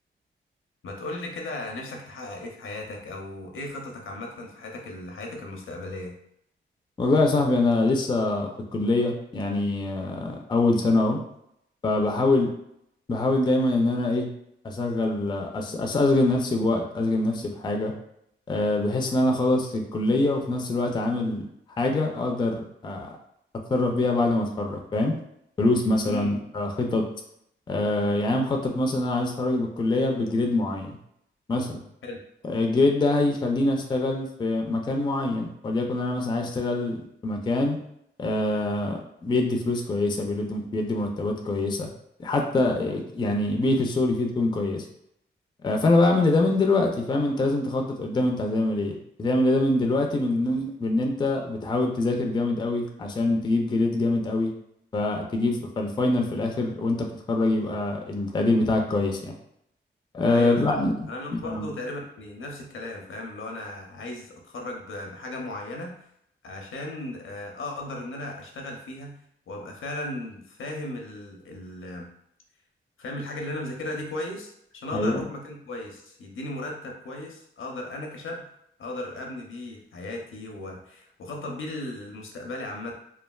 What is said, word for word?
ما تقول لي كده، نفسك تحقق ايه في حياتك، او ايه خطتك عامة في حياتك ال- حياتك المستقبلية؟ والله يا صاحبي أنا لسه في الكلية يعني آه، أول سنة أهو. فبحاول بحاول دايما إن أنا إيه أشغل أس- أس- أشغل نفسي بوقت، أشغل نفسي بحاجة آه، بحيث إن أنا أخلص الكلية وفي نفس الوقت أعمل حاجة أقدر آه، أتصرف بيها بعد ما أتخرج، فاهم؟ فلوس مثلا، امم. آه، خطط. آه، يعني أنا مخطط مثلا أنا عايز أتخرج بالكلية بجريد معين مثلا. حلو. الجريد ده هيخليني أشتغل في مكان معين، وليكن أنا مثلا عايز أشتغل في مكان آه، بيدي فلوس كويسة، بيدي بيدي مرتبات كويسة، حتى يعني بيئة الشغل فيه تكون كويسة. آه، فأنا بعمل ده من دلوقتي، فاهم؟ أنت لازم تخطط قدام أنت هتعمل إيه. بتعمل ده من دلوقتي من بإن أنت بتحاول تذاكر جامد قوي عشان تجيب جريد جامد قوي، فتجيب في الفاينل في الآخر وأنت بتتخرج يبقى التقدير بتاعك كويس يعني. أه ايوه فاهمك، بقى- انا برضو تقريبا يعني نفس الكلام، فاهم؟ اللي هو انا عايز اتخرج ب- بحاجة معينة عشان آه، اقدر ان انا اشتغل فيها، وابقى فعلا فاهم ال فاهم الحاجة اللي أنا مذاكرها دي كويس، عشان أقدر أروح أيوه. مكان كويس يديني مرتب كويس، أقدر أنا كشاب أقدر أبني بيه حياتي و- وأخطط بيه لمستقبلي عامة.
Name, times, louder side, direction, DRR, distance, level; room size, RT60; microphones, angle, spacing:
voice 1, 0.8-6.1 26.0-26.3 32.0-32.2 60.3-65.9 66.4-69.1 69.5-72.1 73.0-78.5 78.8-82.9, left 2 dB, 75° left, 1 dB, 0.6 m, -36 dB
voice 2, 7.0-11.2 11.8-12.5 13.1-14.3 14.6-17.9 18.5-21.5 21.8-23.1 23.7-25.1 25.6-27.0 27.7-31.0 31.5-31.8 32.4-37.8 38.2-41.9 42.2-44.9 45.6-54.5 54.9-59.3 60.1-60.9 61.3-61.7 74.9-75.2, left 2 dB, 20° left, 2 dB, 0.3 m, -24 dB
3.1 x 2.3 x 2.2 m, 0.76 s
wide cardioid pair, 135°, 21 cm